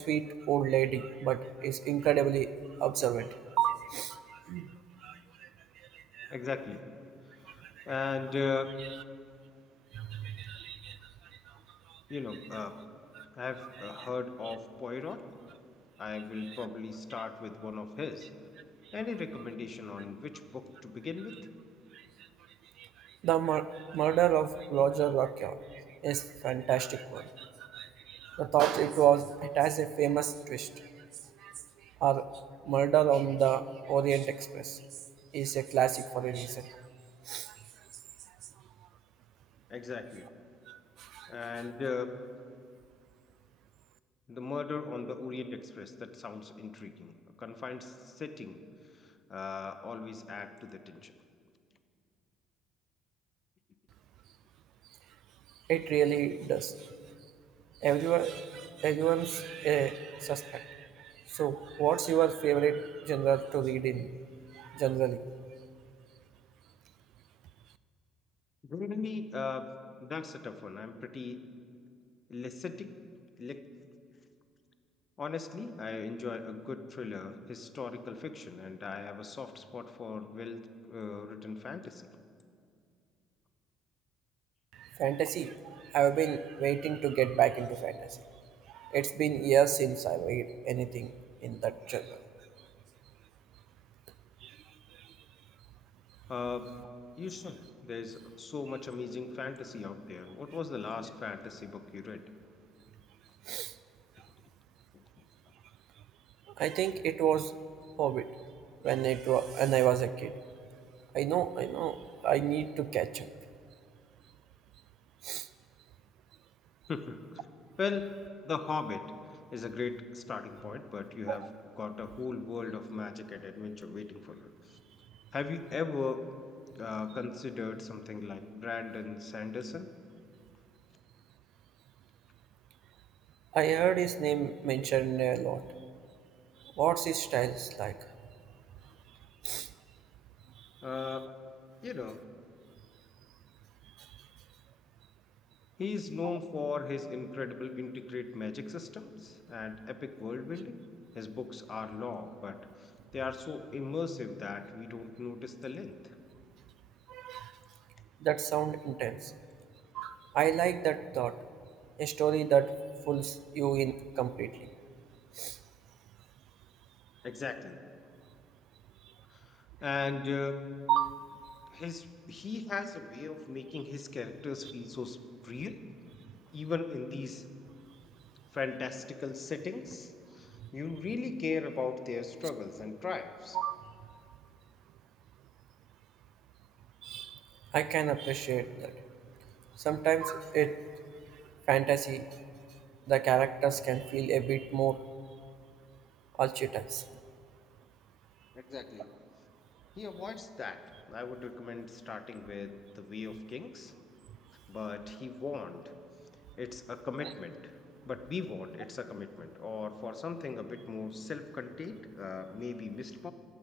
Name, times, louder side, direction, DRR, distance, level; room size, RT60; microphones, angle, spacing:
voice 1, 0.0-2.5 2.8-3.3 3.6-4.7 5.0-5.5 5.9-6.3 7.6-7.8 9.9-11.0 13.2-13.3 14.0-14.1 22.8-22.9 23.2-25.6 26.0-30.9 31.4-31.5 32.0-32.3 32.7-34.8 35.3-36.8 37.3-37.5 40.7-41.3 55.7-56.7 57.8-64.1 64.5-65.2 84.8-88.1 88.8-91.1 91.4-92.2 94.4-94.6 103.5-103.7 106.6-107.5 108.0-108.3 108.8-110.3 111.1-113.3 115.2-115.5 121.3-121.4 133.5-135.6 136.8-137.9 139.4-139.7 157.1-157.5 158.2-159.3 159.9-161.3 162.0-162.7 163.1-164.5 165.4-165.6 170.9-171.2 183.5-183.8 187.0-187.4 187.7-188.9 189.8-190.8 191.7-192.2 193.1-195.0 196.4-197.0, right 10 dB, 65° right, 16 dB, 0.3 m, -30 dB
voice 2, 6.3-6.8 7.5-8.7 12.1-12.8 13.3-15.2 16.0-18.3 18.9-21.4 39.7-40.3 41.3-42.2 44.3-48.6 49.0-51.1 68.6-69.7 70.0-71.5 72.3-73.0 73.4-73.6 75.2-82.1 96.3-96.8 97.2-102.2 116.9-117.5 117.8-118.2 118.4-119.0 119.5-121.4 121.8-124.8 125.3-126.2 126.8-129.9 140.8-141.4 141.8-142.2 145.8-150.8 151.1-156.2 167.2-167.8 169.3-169.6 169.8-170.7 171.7-175.2 175.4-175.8 176.5-177.4 178.5-183.6 198.5-199.1 200.0-200.8 201.1-203.9 204.7-205.8 206.6-207.6 208.0-213.3, left 5 dB, 30° left, 9 dB, 0.7 m, -39 dB
12.5 x 8.0 x 7.4 m, 2.3 s
cardioid pair, 140°, 0 cm